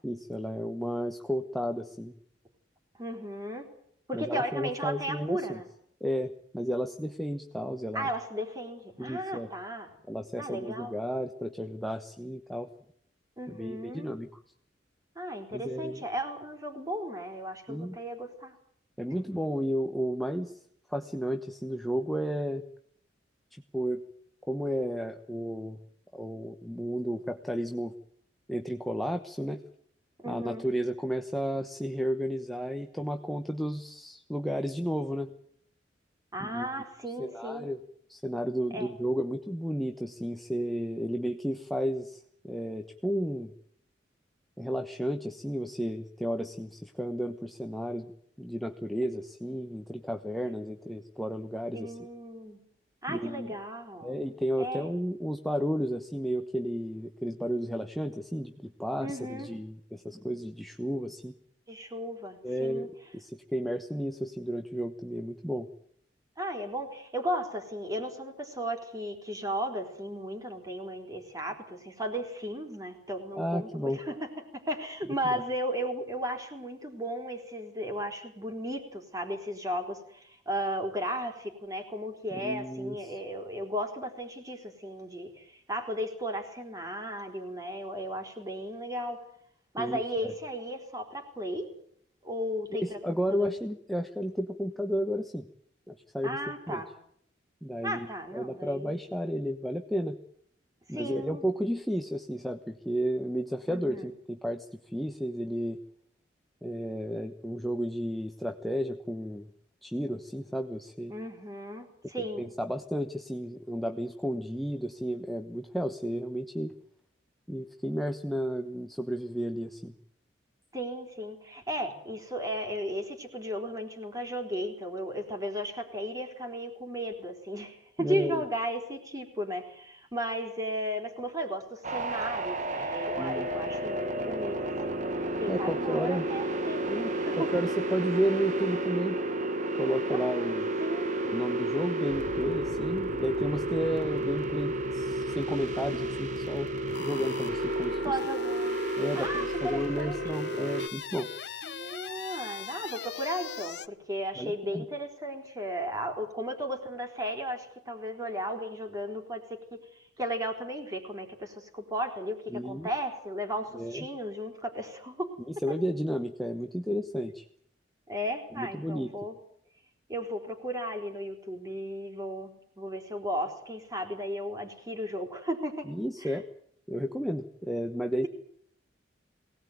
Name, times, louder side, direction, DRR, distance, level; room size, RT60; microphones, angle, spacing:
voice 1, 0.0-2.1 4.1-5.6 6.0-8.1 9.0-9.5 10.1-12.7 13.5-14.3 15.5-16.0 17.7-18.0 19.0-20.6 20.9-22.6 23.5-24.0 24.5-25.8 26.1-27.9 28.5-29.6 30.3-35.3 36.4-36.7 37.2-37.8 38.1-43.5 44.6-48.1 48.4-52.1 53.1-53.5 54.0-61.3 62.4-65.7 73.4-74.0 82.3-83.2 89.8-90.3 92.7-95.5 95.9-96.4 96.7-96.8 97.6-98.1 98.3-100.2 100.9-105.8 106.6-109.5 109.8-111.1 112.4-116.7 117.5-119.9 128.0-128.4 133.2-133.5 135.5-136.3 136.9-139.2 139.8-140.7 141.2-146.7 147.0-148.2 149.0-151.3 154.4-154.9 162.5-162.9 163.8-164.0 165.5-167.5 168.5-169.1 175.9-176.4 176.9-178.3, equal, ahead, 5 dB, 1.0 m, -32 dB
voice 2, 3.0-3.7 4.1-5.7 7.9-10.0 10.4-10.9 13.4-14.1 15.2-18.6 30.2-30.6 36.3-37.7 38.7-38.9 51.7-52.6 53.0-54.3 54.6-54.9 59.0-59.5 61.7-62.9 66.4-89.2 89.7-91.7 92.2-93.5 96.2-96.9 97.8-99.0 100.9-101.4 103.7-104.1 111.1-112.4 120.7-135.0 135.4-136.9 137.1-137.5 140.4-141.4 148.0-148.8 149.1-150.2 151.6-165.4 165.7-165.8 168.1-169.4 170.1-175.9 176.2-176.4, equal, 20° right, 5 dB, 4.0 m, -35 dB
sound 1, 131.8-150.9, right 1 dB, 40° right, 1.3 m, -32 dB
sound 2, 142.1-153.9, left 4 dB, 65° left, 1.0 m, -41 dB
23.0 x 19.0 x 9.4 m, 0.66 s
head